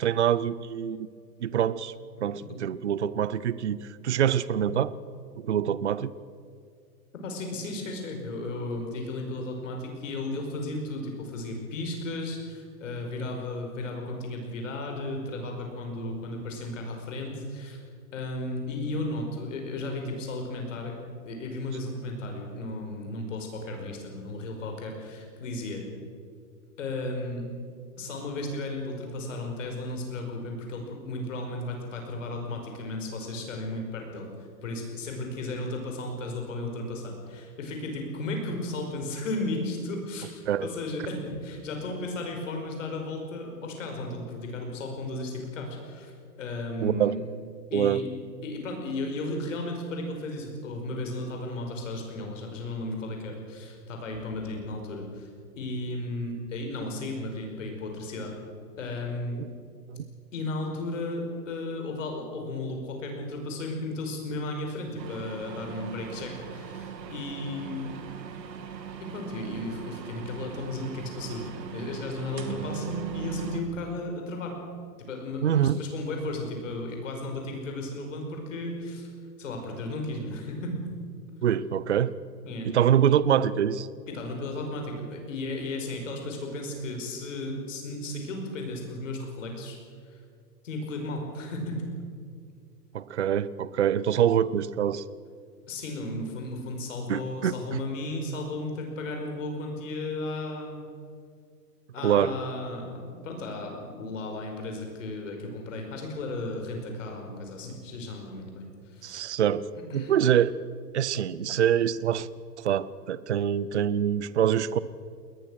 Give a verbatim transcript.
treinado e, e pronto, pronto, para ter o piloto automático aqui. Tu chegaste a experimentar o piloto automático? Epá, sim, sim, cheguei, cheguei. Eu, eu meti aquilo em piloto automático e ele, ele fazia-me tudo. Tipo, ele fazia piscas, ah, virava, virava quando tinha de virar, eh, travava quando, quando aparecia um carro à frente. Um, e, e eu noto, eu, eu já vi tipo pessoal a comentar, eu, eu vi uma vez um comentário num, num post qualquer no Insta, num reel qualquer, que dizia: um, se alguma vez tiverem de ultrapassar um Tesla, não se preocupem, porque ele pro- muito provavelmente vai, vai travar automaticamente se vocês chegarem muito perto dele. Por isso, sempre que quiserem ultrapassar um Tesla, podem ultrapassar. Eu fiquei tipo, como é que o pessoal pensou nisto? Ou É. seja, já estão a pensar em formas de dar a volta aos carros, não estão a prejudicar o pessoal que conduz este tipo de carros. Um, Claro, e, claro. e pronto, e eu, eu realmente reparei que ele fez isso. Houve uma vez onde eu estava numa autoestrada espanhola, já, já não lembro qual é que era. Estava aí para Madrid na altura. E hum, aí, não, a sair de Madrid para ir para outra cidade. Um, e na altura eh, houve, al- houve um maluco qualquer que me ultrapassou e meteu-se mesmo à minha frente, tipo, a, a dar um break check. E, e pronto, e eu, eu fiquei naquela, então, mas o que é que se passou? Estes gajos do nada ultrapassam e eu senti o carro a, a travar. Tipo, mas, mas Uhum. com boa força, tipo, eu quase não bati com a cabeça no volante porque, sei lá, por Deus não quis. Ui, ok. E É. estava no piloto automático, é isso? E estava no piloto automático. E é, e é assim, aquelas coisas que eu penso que se, se, se aquilo dependesse dos meus reflexos, tinha corrido mal. Ok, ok. Então salvou-te neste caso. Sim, no, no fundo, no fundo salvou, salvou-me a mim e salvou-me ter que pagar uma boa quantia à, Claro. à, pronto, à, lá, lá à empresa que, a que eu comprei. Acho que aquilo era renta-car, uma coisa assim, já já não lembro muito bem. Certo. Pois é, é assim, isso é, isso lá está. Tem, tem os prós e os contras.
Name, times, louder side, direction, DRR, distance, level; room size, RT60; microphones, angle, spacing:
voice 1, 0.0-1.1 1.4-1.9 2.2-4.9 5.4-6.1 40.5-40.7 46.8-47.1 47.7-48.0 59.4-59.5 75.4-75.8 81.4-82.1 82.6-83.9 92.9-95.0 97.1-97.8 102.0-102.4 109.0-109.7 109.9-110.6 110.9-112.3 112.6-114.8, right 9 dB, 45° right, 18 dB, 0.6 m, -25 dB
voice 2, 7.2-17.8 18.1-21.0 21.3-25.8 26.8-27.4 28.0-47.2 47.7-48.1 48.4-55.3 55.6-58.3 58.8-59.5 60.3-68.0 69.0-74.5 75.0-79.1 79.4-80.7 82.4-82.7 84.1-89.8 90.1-90.2 90.6-91.8 95.7-100.8 101.9-109.3 109.9-110.1, left 2 dB, 50° left, 3 dB, 5.2 m, -34 dB
sound 1, 65.0-73.6, right 7 dB, 85° right, 2.7 m, -39 dB
21.0 x 19.5 x 6.4 m, 2.2 s
hypercardioid pair, 175°, 49 cm